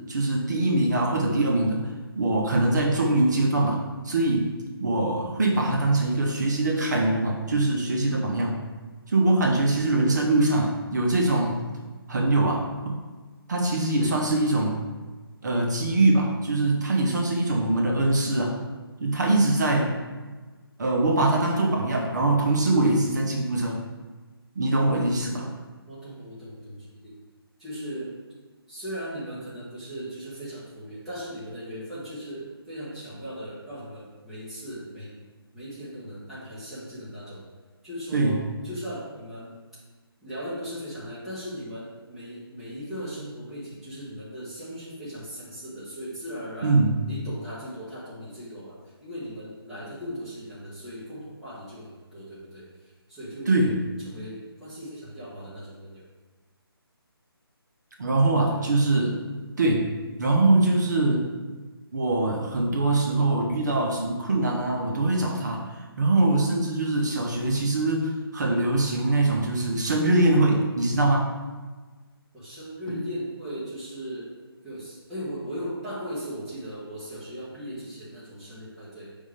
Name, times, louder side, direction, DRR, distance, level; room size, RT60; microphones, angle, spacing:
voice 1, 0.1-1.9 2.2-4.5 4.8-8.6 9.1-11.6 12.1-13.0 13.5-14.8 15.4-18.5 19.0-20.0 20.8-23.8 24.5-25.5 38.1-38.4 46.6-47.0 53.5-53.8 58.0-59.2 59.6-59.9 60.2-61.3 61.9-71.3 72.9-73.0, right 2 dB, 45° right, -1 dB, 0.8 m, -23 dB
voice 2, 25.2-25.6 25.9-27.2 27.6-28.2 28.7-35.1 35.5-37.4 37.8-39.6 40.2-46.7 47.1-56.0 58.5-58.7 72.3-74.3 74.6-79.1, equal, ahead, -13 dB, 1.0 m, -38 dB
5.3 x 3.6 x 4.9 m, 1.3 s
hypercardioid pair, 170°, 13 cm